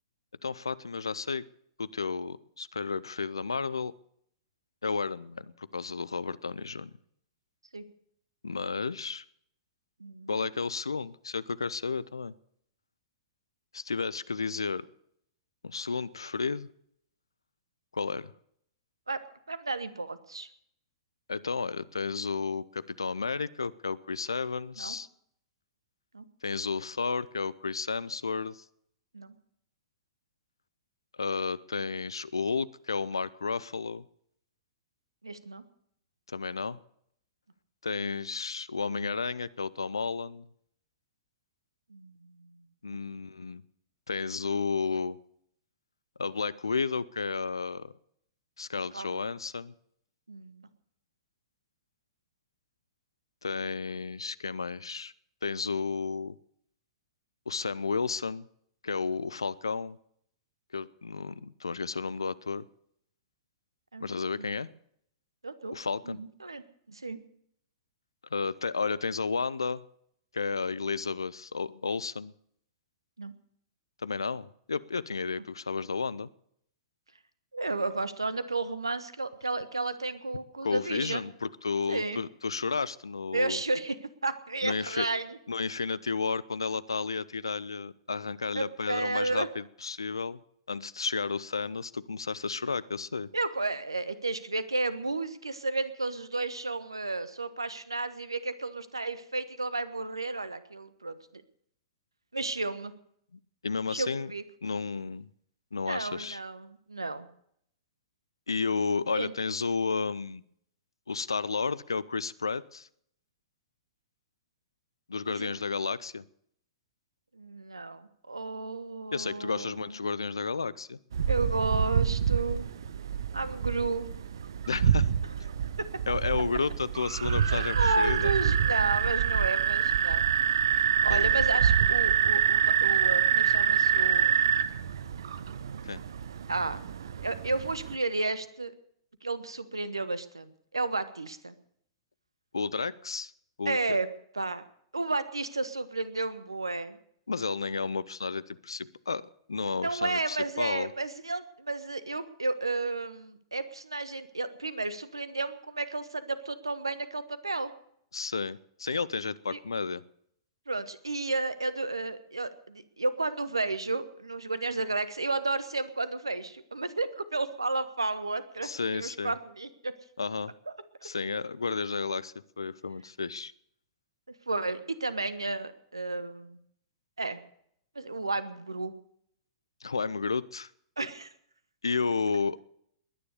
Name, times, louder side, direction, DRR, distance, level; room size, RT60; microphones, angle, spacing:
voice 1, 0.4-1.4 1.8-3.9 4.8-6.9 8.4-9.2 10.3-12.3 13.7-14.9 15.6-16.7 17.9-18.3 21.3-25.1 26.4-28.6 31.2-34.0 36.3-36.8 37.8-40.5 42.8-43.6 44.1-45.2 46.2-47.9 48.6-49.7 53.4-55.1 55.4-56.3 57.5-58.5 58.8-60.0 60.7-62.6 64.0-64.7 65.7-66.2 68.3-69.8 70.3-72.3 74.0-76.3 80.6-83.6 84.6-85.1 85.5-90.4 90.7-93.3 103.6-104.3 104.6-105.3 105.7-106.4 108.5-110.4 111.1-112.9 115.1-116.2 119.1-121.0 124.7-125.1 126.1-128.3 131.1-131.4 135.8-136.0 142.5-143.3 143.6-143.8 147.3-149.2 149.5-150.9 158.1-160.0 168.6-169.4 170.2-170.5 171.0-173.5 179.8-180.7 181.8-182.6, left 4 dB, 75° left, 20 dB, 0.6 m, -32 dB
voice 2, 10.0-10.5 19.1-19.2 19.5-20.5 24.8-25.0 26.1-26.2 29.1-29.3 35.2-35.6 41.9-42.4 42.8-43.0 48.9-49.2 50.3-50.7 63.9-64.5 65.4-65.8 66.0-66.6 66.9-67.2 73.2-73.3 77.5-81.2 81.9-82.2 83.3-84.0 84.2-85.4 88.5-89.5 93.3-101.4 102.3-102.9 103.9-104.4 105.8-107.3 109.1-109.3 115.3-115.5 117.3-120.0 121.3-122.7 123.3-124.1 127.5-130.3 131.0-134.5 136.5-136.8 137.2-138.7 139.2-141.5 143.6-144.1 144.3-144.6 144.9-147.0 149.8-157.7 159.5-159.6 160.7-169.9 174.5-176.6 177.2-177.4 177.9-178.9 181.0-181.3, right 3 dB, 80° right, 14 dB, 1.3 m, -32 dB
sound 1, 121.1-138.0, right 8 dB, 65° right, 0.9 m, -26 dB
20.5 x 9.9 x 6.7 m, 0.68 s
figure-of-eight pair, 105°, 2 cm